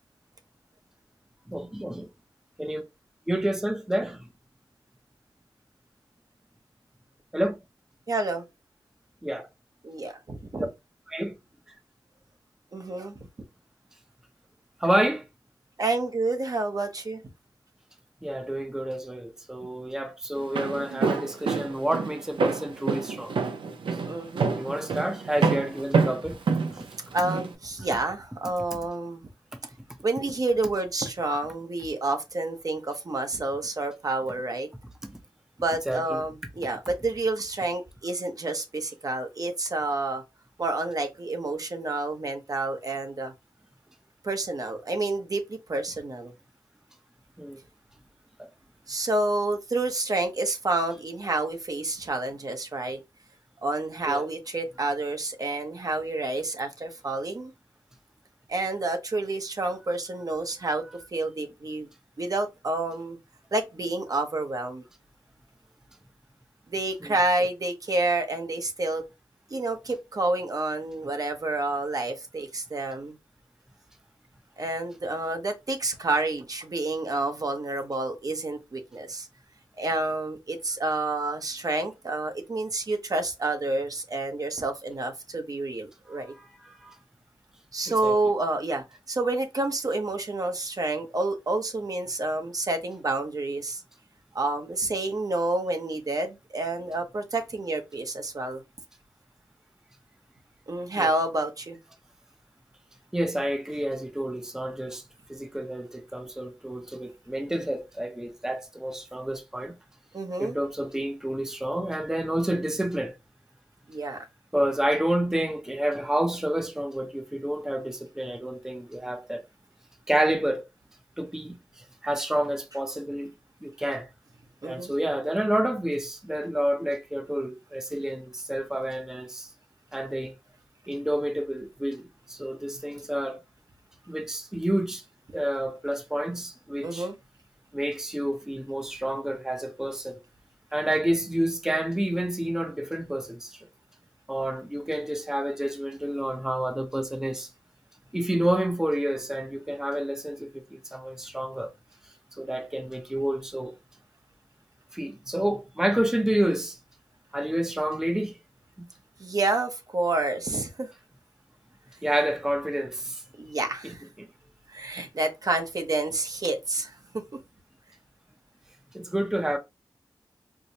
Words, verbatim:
Oh, oh. Can you mute yourself there? Hello? Hello. Yeah. Yeah. Hello. How are you? Mm-hmm. How are you? I'm good. How about you? Yeah, doing good as well. So, yeah, so we are going to have a discussion what makes a person truly strong. You Mm-hmm. want to start as you have given the topic? Um, yeah. Um, when we hear the word strong, we often think of muscles or power, right? But Exactly. um, yeah, but the real strength isn't just physical. It's uh more unlikely emotional, mental, and uh, personal. I mean, deeply personal. Hmm. So, true strength is found in how we face challenges, right? On how Yeah. we treat others and how we rise after falling. And a truly strong person knows how to feel deeply without um like being overwhelmed. They Hmm. cry, they care, and they still, you know, keep going on whatever uh, life takes them. And uh, that takes courage. Being uh, vulnerable isn't weakness. Um, it's uh, strength. Uh, it means you trust others and yourself enough to be real, right? Exactly. So, uh, yeah. So when it comes to emotional strength, al- also means um, setting boundaries, um, saying no when needed, and uh, protecting your peace as well. Mm, Yeah. how about you? Yes, I agree. As you told, it's not just physical health; it comes out to also with mental health. I mean, that's the most strongest point in Mm-hmm. terms of being truly strong, and then also discipline. Yeah. Because I don't think you have house ever strong, but if you don't have discipline, I don't think you have that caliber to be as strong as possible you can. And Mm-hmm. so yeah, there are a lot of ways. There are a lot like you told resilience, self awareness, and the indomitable will. So these things are which huge uh, plus points which Mm-hmm. makes you feel more stronger as a person. And I guess you can be even seen on different persons on you can just have a judgmental on how other person is if you know him for years and you can have a lessons if you feel someone is stronger so that can make you also feel so my question to you is are you a strong lady? Yeah, of course. You have that confidence. Yeah, that confidence hits. It's good to have.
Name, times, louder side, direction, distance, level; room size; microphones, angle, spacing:
voice 1, 1.5-2.1 2.6-2.8 3.3-4.3 7.3-7.6 9.2-9.5 10.6-10.7 11.1-11.4 14.8-15.2 18.2-23.3 24.6-26.4 26.7-26.8 35.9-36.2 47.4-47.6 48.4-48.5 54.1-54.3 67.0-67.1 86.1-86.9 87.9-88.2 101.0-101.1 103.1-105.0 105.3-109.7 110.4-113.1 114.5-119.5 120.1-120.6 121.2-123.3 123.6-124.1 124.6-129.5 129.9-130.3 130.9-133.4 134.1-135.0 135.3-137.1 137.7-140.2 140.7-143.7 144.3-147.5 148.1-151.7 152.4-153.7 154.9-156.8 157.3-158.4 158.8-158.9 162.0-163.2 163.8-163.9 164.2-164.3 168.9-169.6, right 1 dB, 5° right, 0.6 m, -29 dB
voice 2, 8.1-8.4 9.8-10.6 12.7-13.1 15.8-17.2 24.1-24.6 27.1-29.2 30.0-34.7 35.6-40.2 40.6-43.3 44.2-46.3 48.9-53.0 53.6-57.5 58.5-60.8 61.1-61.9 62.2-63.2 63.5-64.8 66.7-69.0 69.5-73.1 74.6-79.3 79.8-86.3 87.7-93.8 94.3-98.6 100.7-101.8 110.1-110.5 113.9-114.2 124.6-124.9 136.8-137.1 159.2-160.9 163.4-164.0 164.7-167.2, right 2 dB, 45° right, 0.7 m, -29 dB
Walk footsteps, 20.3-27.5, right 4 dB, 90° right, 0.5 m, -27 dB
4.5 x 2.1 x 2.7 m
wide cardioid pair, 70°, 8 cm